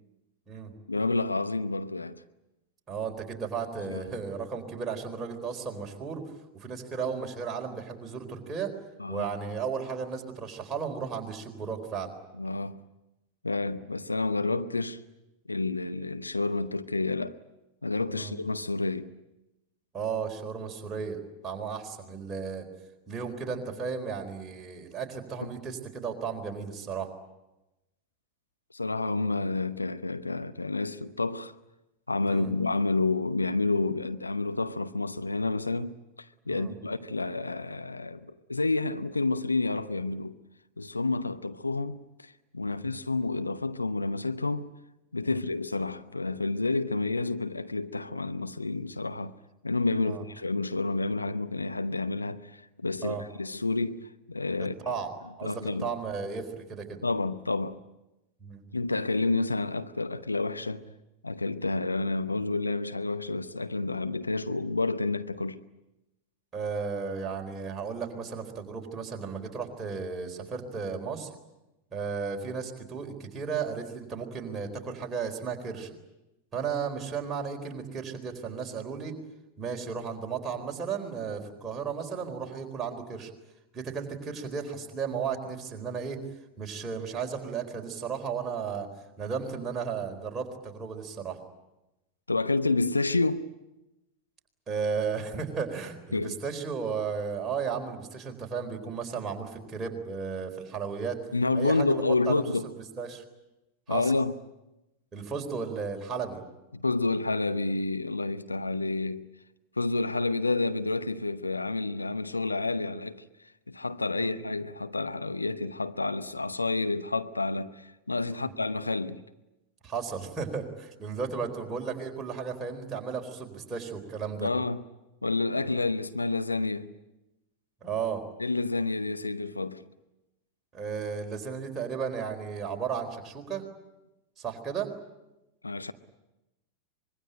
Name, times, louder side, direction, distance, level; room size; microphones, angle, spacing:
voice 1, 0.9-2.2 3.9-4.0 9.0-9.3 12.3-12.8 13.4-15.0 15.5-17.4 17.8-19.1 28.7-31.5 32.1-40.4 40.8-44.7 45.1-49.3 49.6-54.7 55.4-55.9 57.0-57.8 58.7-60.8 61.2-65.6 92.3-93.5 96.1-96.4 101.3-102.7 103.9-104.4 106.7-109.3 109.8-113.3 113.7-119.2 124.4-124.8 125.2-126.9 128.4-129.9 135.6-135.9, left 3 dB, 80° left, 0.8 m, -29 dB
voice 2, 2.9-6.2 6.6-8.7 9.1-12.1 18.1-18.3 19.9-21.2 21.4-22.7 23.1-27.1 32.3-32.5 36.5-36.7 42.7-42.8 45.2-45.4 50.0-50.2 53.0-53.2 54.8-55.1 55.4-57.0 58.4-58.6 66.5-71.3 71.9-76.0 76.5-79.1 79.6-83.3 83.7-86.2 86.6-88.9 89.2-91.4 94.7-101.2 101.5-102.4 103.0-103.2 103.9-104.1 105.1-106.4 114.2-114.3 118.3-118.5 119.8-124.5 127.8-128.2 130.7-133.6 134.4-134.9, right 6 dB, 20° right, 4.2 m, -34 dB
25.0 x 22.0 x 9.0 m
figure-of-eight pair, 90°, 0 cm